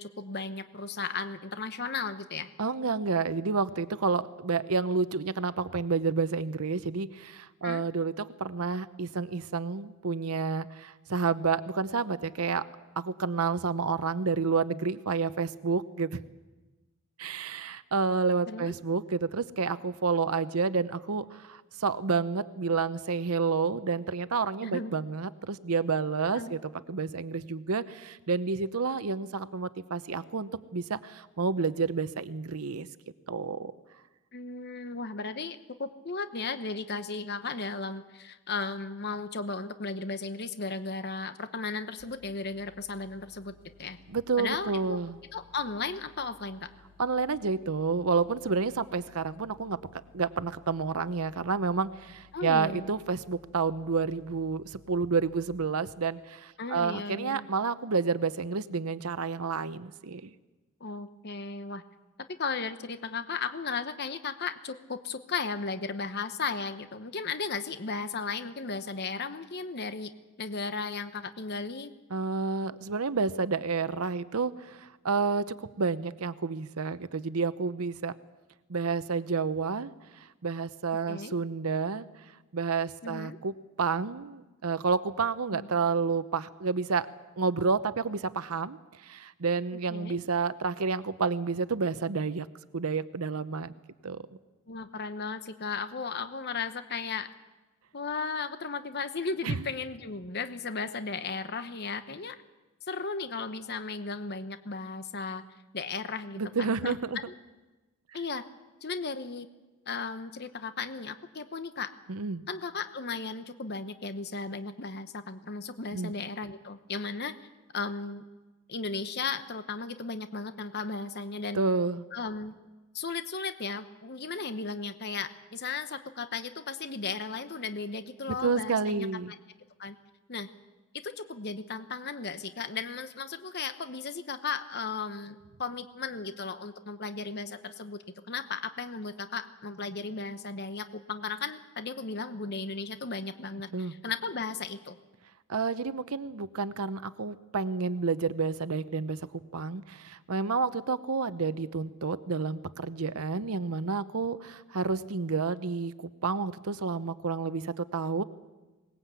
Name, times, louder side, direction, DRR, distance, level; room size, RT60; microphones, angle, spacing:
voice 1, 0.0-2.5 7.6-7.8 18.5-18.7 24.6-24.9 26.3-26.5 34.3-43.5 43.8-44.0 44.4-45.0 45.3-46.7 52.3-52.9 56.6-57.5 60.8-61.8 62.3-70.1 70.4-71.9 81.1-81.4 83.0-83.4 85.5-85.7 89.9-90.2 94.7-97.3 97.9-102.4 102.9-105.4 105.7-107.0 108.1-108.4 108.8-109.5 109.9-111.9 112.5-117.3 117.7-118.2 118.7-121.6 122.1-122.6 122.9-129.1 129.8-130.0 130.3-130.5 130.9-145.0, left 4 dB, 45° left, 10 dB, 1.0 m, -35 dB
voice 2, 2.6-12.6 13.0-16.2 17.2-32.9 33.3-33.7 44.1-45.2 47.0-60.3 72.1-78.1 78.7-82.1 82.5-87.1 87.4-92.5 92.7-93.7 94.0-94.3 99.4-99.6 106.4-107.2 112.1-112.4 115.9-116.1 121.5-122.1 128.3-129.3 143.7-143.9 145.5-158.2, right 4 dB, 80° right, 14 dB, 0.8 m, -30 dB
sound 1, 42.0-55.5, left 5 dB, 10° right, 4.2 m, -60 dB
21.5 x 20.0 x 8.4 m, 1.2 s
head